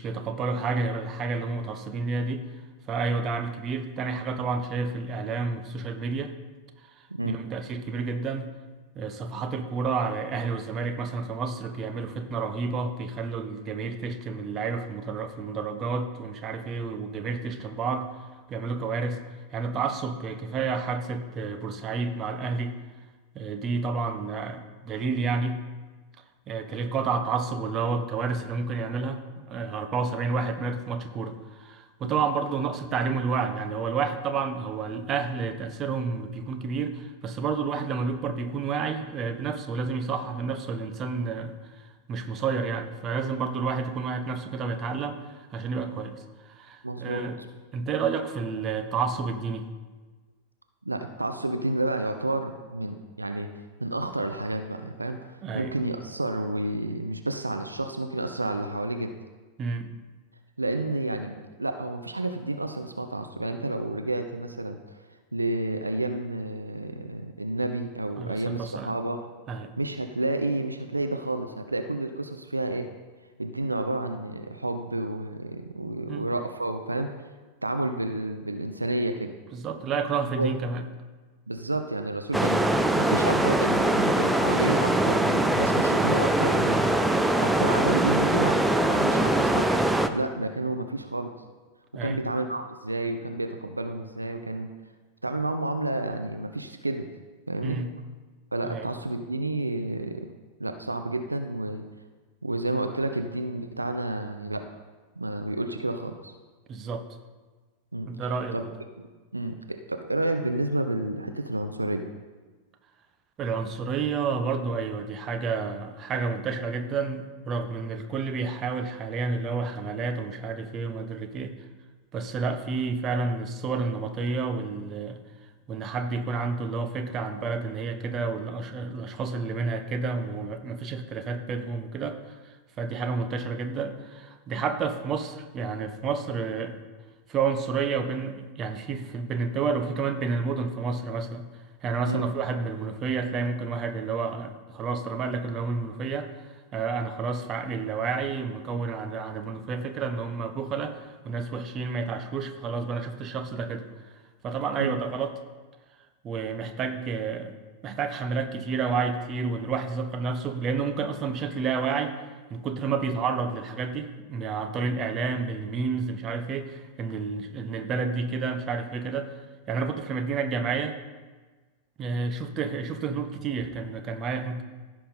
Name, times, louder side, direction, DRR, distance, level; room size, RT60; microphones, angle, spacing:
voice 1, 0.0-2.4 2.9-6.3 6.9-8.5 8.9-18.1 18.5-19.2 19.5-22.7 23.3-25.6 26.5-47.3 47.7-49.6 55.4-55.7 59.6-59.9 68.2-68.9 69.5-69.7 76.1-76.3 79.5-80.8 89.1-89.4 91.9-92.2 97.6-97.9 98.6-98.9 106.7-107.0 108.1-108.7 113.4-121.5 122.1-125.2 125.7-132.2 132.4-136.7 137.3-141.4 141.8-153.8 154.4-155.3 156.2-157.5 157.8-162.1 162.5-169.3 169.7-171.0 172.0-174.6, right 4 dB, 30° right, 7 dB, 1.0 m, -30 dB
voice 2, 7.1-7.4 46.8-47.3 50.8-53.5 53.8-59.1 60.6-64.8 65.3-69.3 69.8-72.9 73.4-77.1 77.6-79.3 80.4-80.5 81.5-86.8 87.4-88.6 88.9-91.3 92.0-94.7 95.2-97.1 97.5-97.8 98.5-100.3 100.6-101.8 102.4-104.6 105.2-106.3 107.9-108.1 108.5-108.7 109.0-109.1 109.3-112.1 142.1-142.3 154.8-155.0, right 2 dB, 85° right, 7 dB, 0.5 m, -30 dB
sound 1, 82.3-90.1, right 1 dB, 5° right, 0.6 m, -22 dB
15.5 x 5.7 x 4.2 m, 1.3 s
figure-of-eight pair, 90°, 0 cm